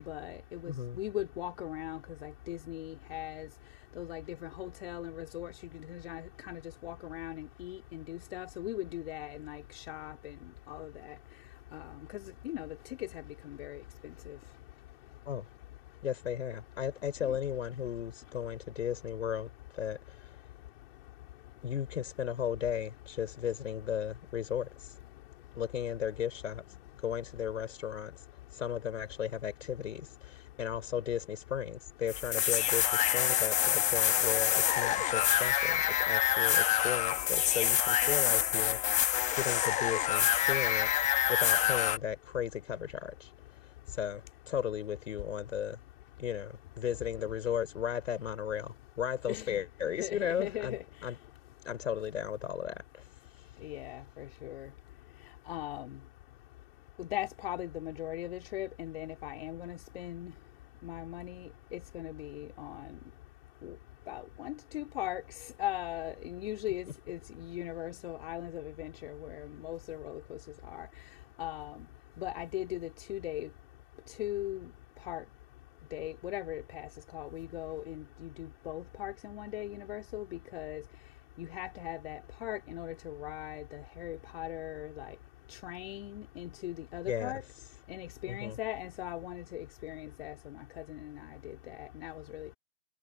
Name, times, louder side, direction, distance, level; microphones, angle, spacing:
voice 1, 0.1-3.5 3.9-10.3 10.7-11.1 11.7-14.4 17.2-17.3 49.3-50.8 53.6-54.7 55.5-56.0 57.0-60.3 60.8-63.0 63.6-63.8 64.1-65.2 65.6-70.4 70.7-70.9 71.4-71.8 72.2-73.5 74.2-74.7 75.1-75.2 75.9-80.8 81.4-85.1 85.5-87.4 87.9-92.6, left 14 dB, 50° left, 3.0 m, -40 dB
voice 2, 0.6-1.0 15.3-15.5 16.0-20.0 21.6-24.7 25.5-26.6 27.0-28.2 28.5-40.9 41.3-43.3 43.9-45.8 46.2-50.8 51.0-51.2 51.6-53.0 87.1-87.4 88.3-88.6, left 9 dB, 70° left, 4.7 m, -35 dB
sound 1, 32.1-42.0, left 13 dB, 20° left, 1.4 m, -27 dB
hypercardioid pair, 145°, 39 cm